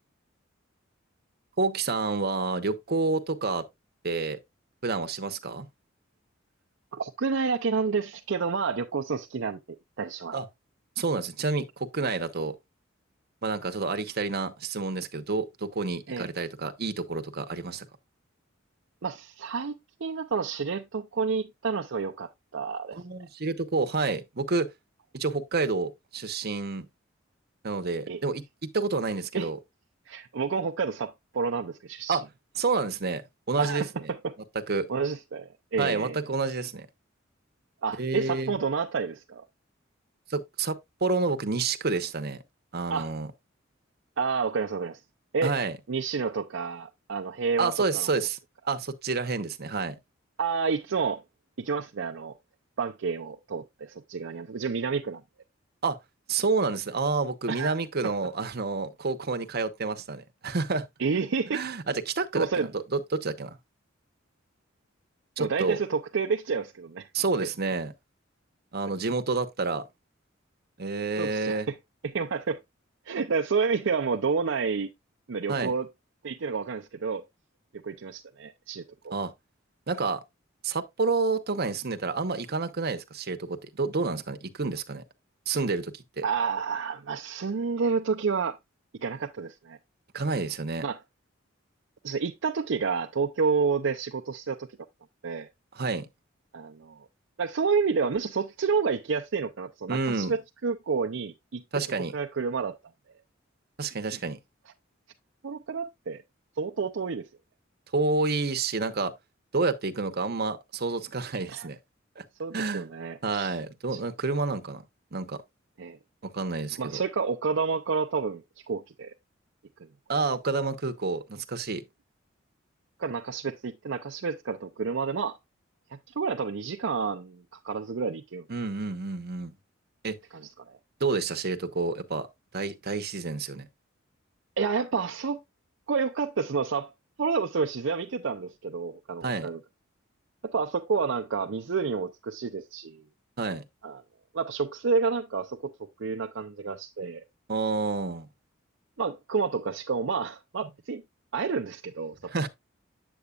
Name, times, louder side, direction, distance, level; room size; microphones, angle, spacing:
voice 1, 1.6-3.6 4.0-4.4 4.8-5.7 10.3-10.4 11.0-12.6 13.4-17.9 23.0-24.7 25.1-26.9 27.6-28.4 28.7-29.6 32.1-32.2 32.5-33.2 33.5-34.1 34.7-34.9 35.8-36.9 38.0-38.5 40.3-42.4 42.7-43.3 45.4-45.8 47.6-48.4 48.7-50.0 55.8-56.0 56.3-60.9 61.5-63.6 65.4-65.8 67.1-67.9 68.7-69.8 70.8-71.7 75.5-75.7 79.1-79.3 79.9-80.2 80.6-85.0 85.5-86.2 90.1-90.9 95.7-96.1 99.9-100.3 101.7-102.1 103.8-104.4 107.9-109.1 109.5-111.8 112.2-112.3 112.5-112.8 113.2-114.8 115.1-115.4 116.2-117.0 120.1-121.8 128.5-129.5 130.0-130.2 131.0-132.3 132.5-133.7 139.2-139.5 143.4-143.6 147.5-148.3 152.3-152.5, right 3 dB, 50° right, 0.9 m, -29 dB
voice 2, 6.9-9.6 10.0-10.4 16.1-16.3 19.0-19.8 20.0-23.0 28.1-28.2 29.3-29.5 30.1-32.2 33.6-34.3 34.9-36.2 37.8-39.4 42.9-43.1 44.2-45.0 45.3-45.6 45.9-48.1 50.4-51.2 51.6-52.4 52.8-55.2 57.5-57.8 61.0-61.7 62.3-62.7 65.4-67.1 71.2-71.7 72.0-72.6 73.1-74.9 75.3-75.9 76.2-77.2 77.8-79.2 86.2-88.6 89.0-89.8 90.8-91.0 92.0-94.7 95.2-95.5 96.5-97.0 97.4-101.8 102.1-102.8 105.4-106.2 106.6-107.3 111.5-111.7 112.4-113.6 113.9-114.0 115.8-116.0 116.8-119.1 119.8-119.9 123.0-125.4 125.9-128.5 130.3-130.8 134.6-135.4 135.9-136.9 137.2-139.6 140.4-143.0 143.8-144.0 144.3-145.7 146.0-147.2 149.0-151.0 151.3-152.3, right 5 dB, 65° right, 0.5 m, -29 dB
8.1 x 7.8 x 2.4 m
head